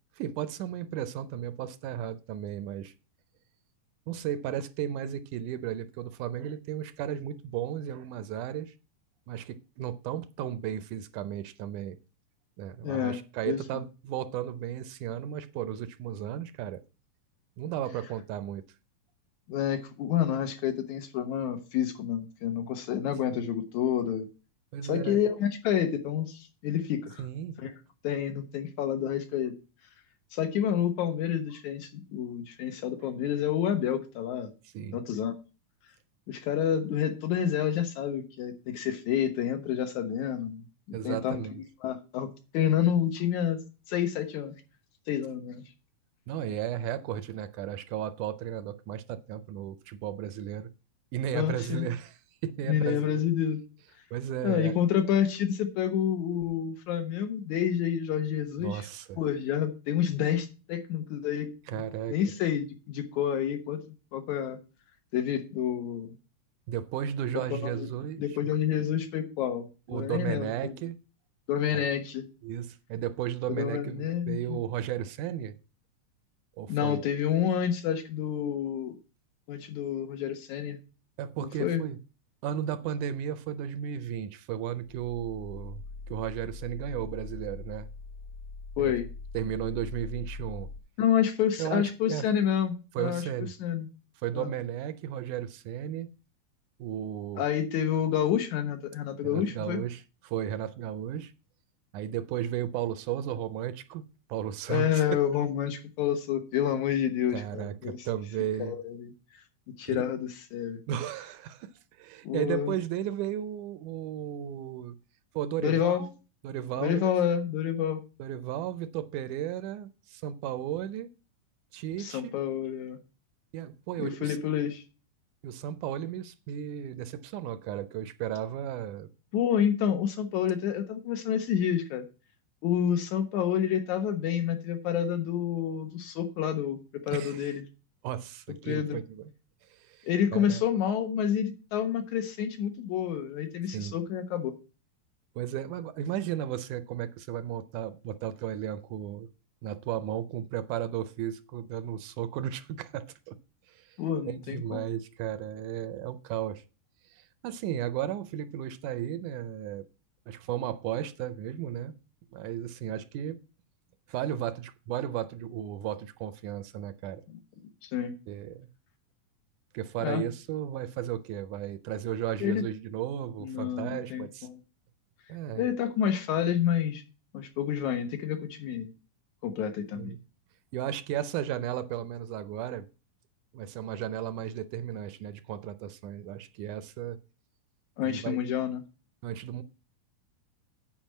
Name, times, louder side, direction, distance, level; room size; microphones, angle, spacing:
voice 1, 0.2-2.9 4.1-8.7 9.3-12.0 12.6-16.8 17.6-18.6 23.3-23.5 24.7-25.2 27.2-27.6 34.7-35.0 40.9-41.6 46.3-50.7 51.1-53.2 54.1-54.8 58.6-59.2 61.7-62.2 66.7-68.2 69.9-71.0 71.7-71.8 72.4-75.6 76.6-77.1 81.2-82.0 82.4-87.9 88.8-88.9 89.3-90.7 91.6-92.3 93.0-93.5 94.2-96.1 96.8-97.4 99.2-101.3 101.9-105.2 107.3-108.8 109.9-110.1 110.9-115.0 115.3-116.1 116.4-117.1 118.2-121.1 121.7-122.3 123.5-124.4 125.4-129.1 137.1-137.5 138.0-139.3 139.7-140.6 143.7-143.9 145.4-149.3 149.6-153.4 153.7-154.0 154.3-156.6 157.1-159.9 160.3-161.9 162.3-163.4 164.1-167.2 168.3-168.7 169.7-174.5 175.3-175.7 179.9-180.2 180.7-182.9 183.5-187.2 188.0-188.4 189.2-189.6, right 11 dB, 80° right, 2.0 m, -34 dB
voice 2, 12.8-13.2 13.5-13.6 19.5-24.3 24.8-27.2 27.6-27.7 28.0-29.5 30.3-34.5 34.9-35.3 36.3-40.6 41.0-41.4 41.8-42.3 42.5-43.6 43.9-44.5 45.1-45.6 51.3-51.9 52.7-53.6 54.4-58.9 59.2-61.8 62.1-63.8 64.1-64.6 65.1-66.2 67.6-67.9 68.2-70.8 71.5-72.2 73.5-74.6 76.7-78.9 79.5-80.8 81.4-81.8 88.8-89.0 91.0-93.2 93.6-93.9 94.3-94.5 97.4-99.8 104.7-108.0 108.6-109.1 109.8-110.8 112.2-112.8 115.6-116.0 116.8-118.0 122.0-123.0 124.0-124.8 129.3-132.1 132.6-136.8 137.1-137.6 138.6-139.0 140.0-144.5 154.0-154.8 167.8-168.1 170.0-170.2 172.4-172.6 173.4-174.6 175.6-177.0 177.3-178.9 179.4-180.1 188.0-188.8, left 9 dB, 70° left, 2.4 m, -29 dB
sound 1, 84.8-90.8, left 3 dB, 35° left, 1.5 m, -41 dB
9.0 x 5.0 x 7.4 m
omnidirectional pair, 3.7 m